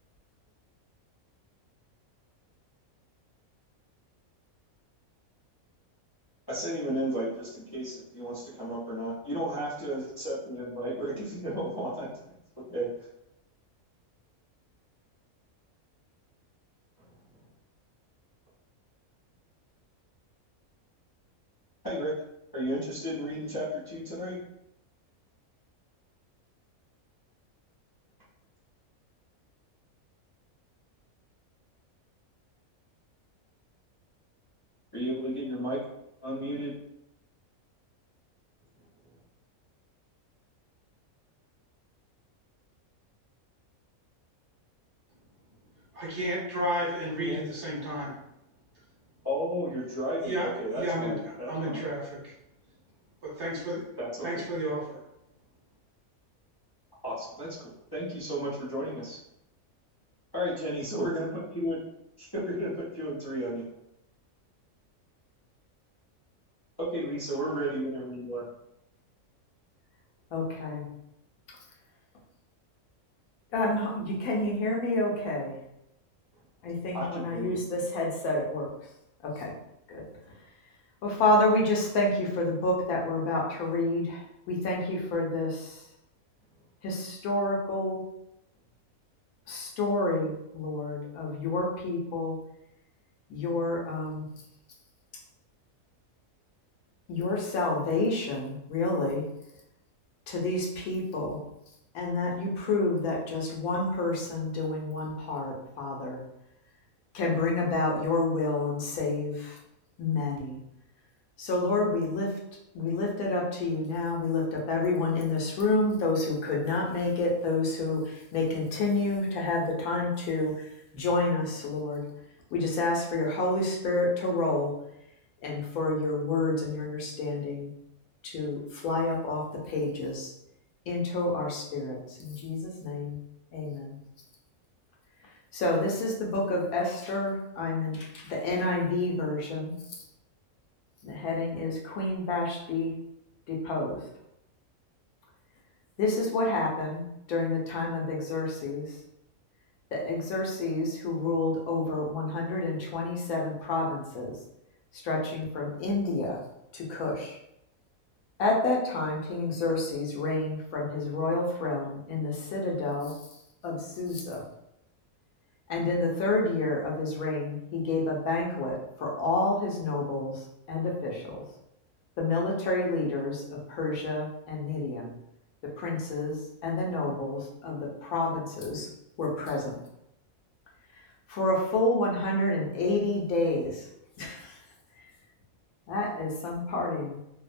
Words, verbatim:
I sent him an invite just in case if he wants to come up or not. You don't have to accept an invite or if you don't want. Okay. Hi Rick, are you interested in reading chapter two tonight? Are you able to get your mic unmuted? I can't drive and read at the same time. Oh, you're driving? Yeah, okay, that's yeah I'm, in, I'm in traffic. But thanks for, that's thanks okay. for the offer. Awesome, that's cool. Thank you so much for joining us. All right, Jenny, so we're gonna put you in, we're gonna put you in three on you. Okay, Lisa, we're ready whenever you are. Okay. Um, you, can you hear me okay? I think I when I use this headset, it works. Okay, good. Well, Father, we just thank you for the book that we're about to read. We thank you for this historical story, Lord, of your people, your um, your salvation, really, to these people, and that you prove that just one person doing one part, Father, can bring about your will and save many. So Lord, we lift, we lift it up to you now. We lift up everyone in this room, those who could not make it, those who may continue to have the time to join us, Lord. We just ask for your Holy Spirit to roll and for your words and your understanding to fly up off the pages into our spirits. In Jesus' name, amen. So this is the book of Esther. I'm in the N I V version. The heading is Queen Vashti Deposed. This is what happened during the time of Xerxes. The Xerxes, who ruled over one hundred twenty-seven provinces, stretching from India to Kush. At that time, King Xerxes reigned from his royal throne in the citadel of Susa. And in the third year of his reign, he gave a banquet for all his nobles and officials, the military leaders of Persia and Media, the princes and the nobles of the provinces were present. For a full one hundred eighty days, that is some party.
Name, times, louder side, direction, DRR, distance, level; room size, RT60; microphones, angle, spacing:
voice 1, 6.5-12.1 12.7-12.9 21.8-22.1 22.5-24.4 34.9-35.8 36.2-36.7 47.2-47.4 49.2-51.8 54.0-54.4 57.0-59.2 60.3-61.3 61.5-61.8 62.2-63.6 66.9-68.4 76.9-77.6, equal, 25° left, -10 dB, 0.6 m, -33 dB
voice 2, 45.9-48.1 50.2-50.5 50.7-51.1 51.4-52.3 53.2-53.8 54.2-55.0, equal, 55° right, -7 dB, 1.3 m, -32 dB
voice 3, 70.3-70.9 73.5-75.6 76.6-78.7 79.2-79.5 79.9-80.0 81.0-84.2 84.5-85.8 86.8-88.0 89.5-92.4 93.3-94.3 97.1-99.3 100.3-101.4 101.9-106.2 107.1-109.6 110.0-110.6 111.4-112.4 112.7-120.7 120.9-122.0 122.5-124.8 125.4-127.7 128.2-130.3 130.9-133.2 133.5-134.0 135.5-139.8 141.0-142.9 143.5-144.0 146.0-147.0 147.3-149.0 149.9-154.4 154.9-156.4 156.7-157.4 158.4-163.2 163.6-164.4 165.7-171.4 172.2-175.1 175.8-178.9 179.2-179.8 181.3-183.9 184.2-184.6 185.9-187.2, left 2 dB, 85° left, -2 dB, 1.1 m, -29 dB
2.8 x 2.0 x 2.5 m, 0.81 s
omnidirectional pair, 1.5 m